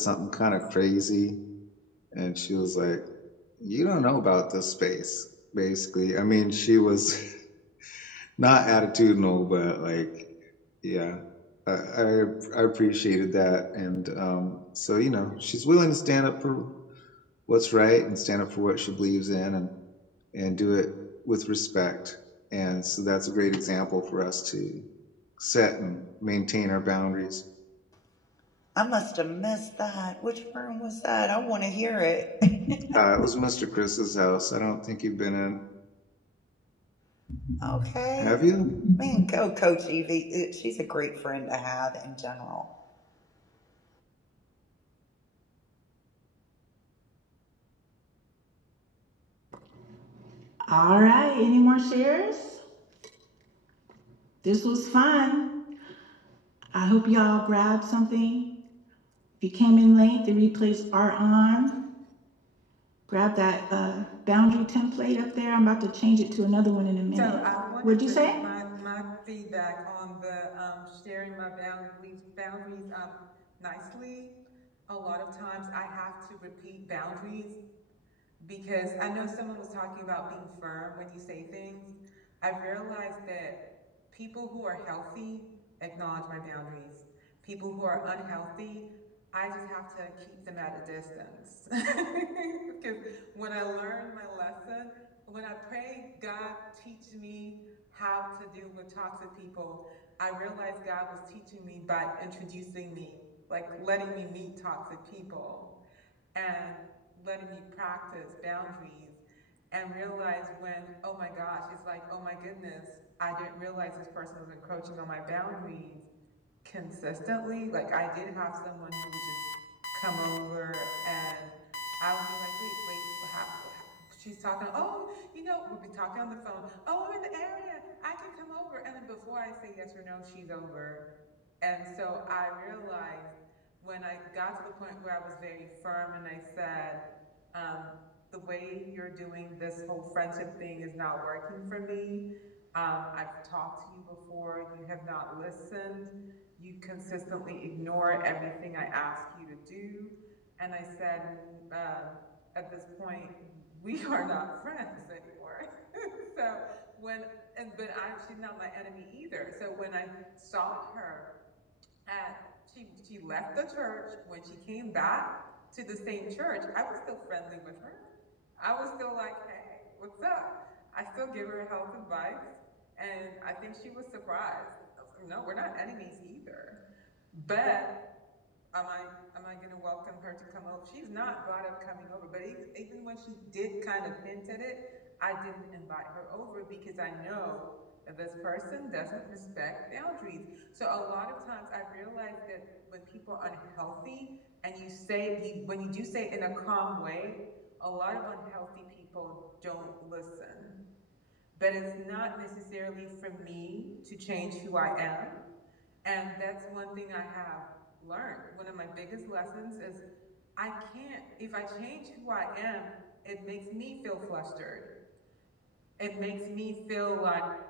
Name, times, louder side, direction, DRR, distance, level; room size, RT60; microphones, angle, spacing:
voice 1, 0.0-1.4 2.1-3.0 3.6-5.2 5.5-7.4 7.8-10.1 10.8-11.2 11.7-16.7 17.5-19.7 20.3-20.9 21.2-22.2 22.5-24.8 25.4-27.4 32.4-35.6 37.3-37.9 38.2-39.3, left 2 dB, 45° left, 10 dB, 1.3 m, -25 dB
voice 2, 28.8-32.2 37.6-38.4 39.0-42.7, left 1 dB, 20° left, 7 dB, 1.5 m, -29 dB
voice 3, 50.7-52.6 54.4-55.4 55.8-56.0 56.7-58.5 59.4-61.7 63.1-67.3 67.8-68.4, right 1 dB, 45° right, 3 dB, 1.7 m, -22 dB
voice 4, 67.1-73.1 73.6-74.3 74.9-77.5 78.4-81.8 82.4-83.5 84.1-85.4 85.8-86.9 87.4-88.8 89.3-91.3 91.7-94.9 95.3-97.5 97.9-103.2 103.5-105.7 105.9-106.0 106.3-106.8 107.1-109.1 109.7-112.8 113.2-116.0 116.6-119.4 119.9-121.5 122.0-123.8 124.2-131.0 131.6-133.3 133.8-137.0 137.5-137.9 138.3-142.2 142.7-146.1 146.6-150.1 150.6-152.2 152.5-155.7 155.9-157.3 157.5-160.1 160.4-161.3 162.1-162.3 162.7-165.3 165.7-168.0 168.5-170.5 170.9-172.4 173.0-174.7 175.0-176.8 177.3-177.9 178.7-184.8 185.2-187.7 188.1-192.6 192.9-194.3 194.6-197.4 197.8-200.7 201.6-205.4 206.0-207.6 208.0-209.9 210.6-212.9 213.2-214.9 216.0-217.4, right 2 dB, 65° right, 1 dB, 6.4 m, -37 dB
sound 1, 118.9-119.5 119.8-120.4 120.7-121.3 121.7-124.1, left 3 dB, 80° left, 2.5 m, -38 dB
29.5 x 18.0 x 7.0 m, 1.1 s
head